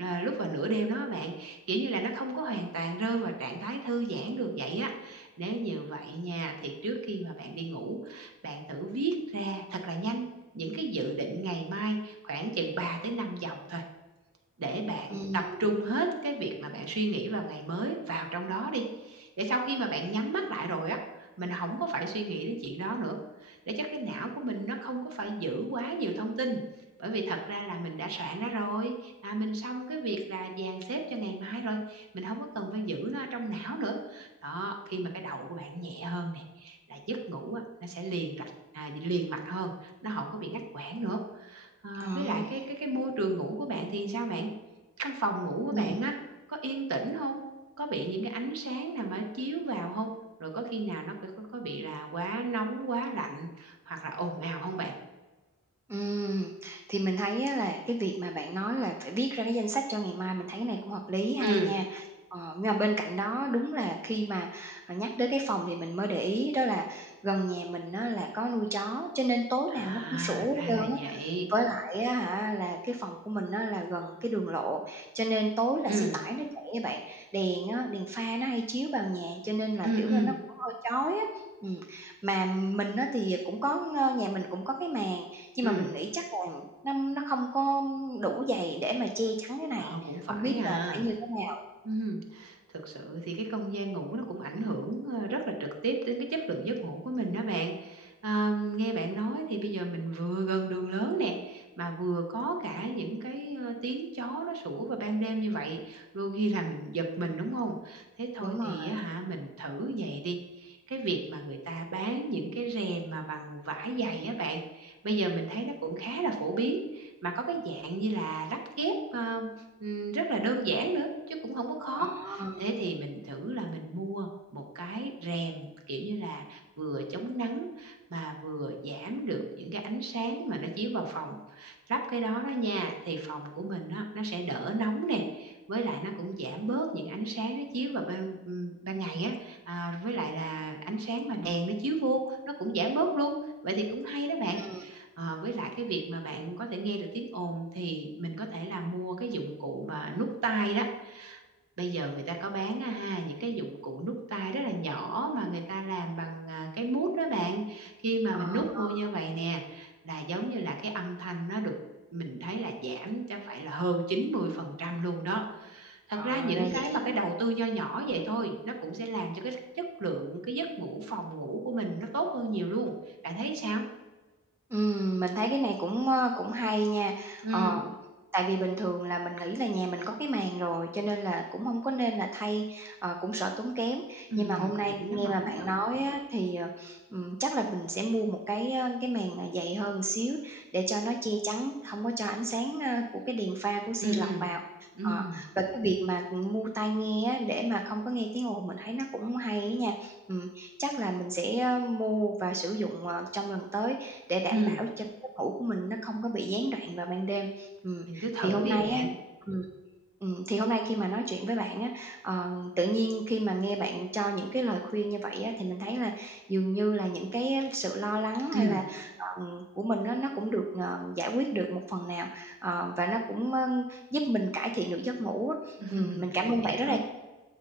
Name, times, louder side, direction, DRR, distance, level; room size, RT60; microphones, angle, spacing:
voice 1, 0.0-10.3 10.5-13.8 14.6-26.6 27.0-44.5 45.0-46.2 46.5-47.4 47.8-50.1 50.4-54.9 61.4-61.7 69.7-71.5 75.9-76.2 79.8-80.3 85.6-85.9 89.8-91.0 91.8-92.6 92.8-119.5 119.8-143.3 143.6-151.4 151.8-161.7 162.1-169.6 170.0-172.9 173.2-173.8 177.4-177.8 184.3-185.7 194.0-194.5 195.0-195.4 204.5-204.8 208.1-209.1 218.5-218.8 225.8-227.0, right 2 dB, 80° right, 4 dB, 0.8 m, -33 dB
voice 2, 15.1-15.6 42.0-42.5 45.7-46.0 55.9-62.0 62.3-91.7 108.4-109.0 121.9-122.6 144.5-144.8 158.3-159.0 166.1-167.0 174.7-177.9 178.3-194.6 195.0-205.1 205.4-209.1 209.5-209.6 210.2-227.0, right 1 dB, 10° right, 2 dB, 0.3 m, -31 dB
7.3 x 2.8 x 5.1 m, 1.2 s
head